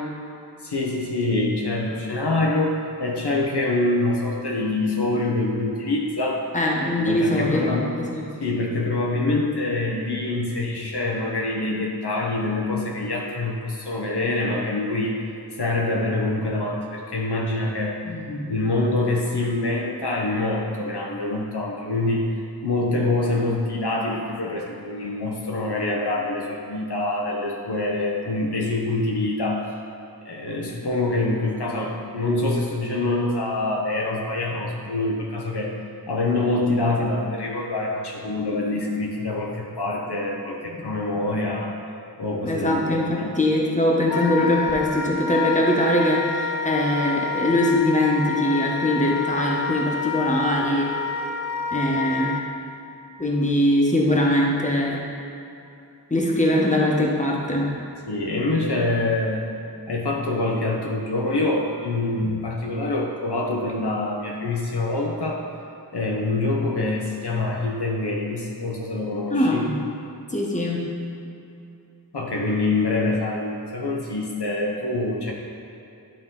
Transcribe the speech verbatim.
Sì, sì, sì, c'è lo scenario e c'è anche una sorta di divisorio che lui utilizza, Eh, un ehm, perché divisorio pro esatto, sì. sì, perché probabilmente lì inserisce magari dei dettagli, delle cose che gli altri non possono vedere, ma che a lui serve avere comunque davanti, perché immagina che Mh-mh. il mondo che si inventa è molto grande, molto ampio, quindi molte cose, molti dati, perché poi per esempio il mostro magari avrà delle sue abilità, delle sue pun dei suoi punti vita. Ehm, suppongo che in quel caso non so se sto dicendo una cosa vera o sbagliata, ma suppongo in quel caso che avendo molti dati da poter ricordare faccia comodo averli scritti da qualche parte, in qualche promemoria o cose del Esatto, genere. infatti stavo pensando proprio a questo, cioè potrebbe capitare che, ehm, lui si dimentichi alcuni dettagli, alcuni particolari, ehm, quindi sicuramente li scrive da qualche parte. Sì, e invece hai fatto qualche altro gioco? Io in particolare ho provato per la mia primissima volta, ehm, un gioco che si chiama Hidden Games, non so se lo conosci. Ah, sì, sì. Okay, quindi in breve sai in cosa consiste. Tu cioè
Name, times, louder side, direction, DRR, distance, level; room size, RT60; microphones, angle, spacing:
voice 1, 0.6-2.7 3.0-6.5 7.0-7.9 8.4-15.2 15.6-18.0 18.5-22.3 22.6-29.7 30.2-35.7 36.1-41.7 42.2-43.3 58.1-59.4 59.9-65.4 65.9-69.7 72.1-75.3, left 2 dB, 80° left, -1 dB, 0.9 m, -25 dB
voice 2, 6.5-8.2 18.1-18.4 40.7-40.9 42.4-50.9 51.7-52.3 53.2-55.0 56.1-57.7 69.3-69.7 70.3-70.8, left 1 dB, 20° left, -2 dB, 1.1 m, -22 dB
Wind instrument woodwind instrument, 44.1-52.4, left 5 dB, 55° left, 0.5 m, -28 dB
10.5 x 3.8 x 3.8 m, 2.8 s
wide cardioid pair, 55°, 40 cm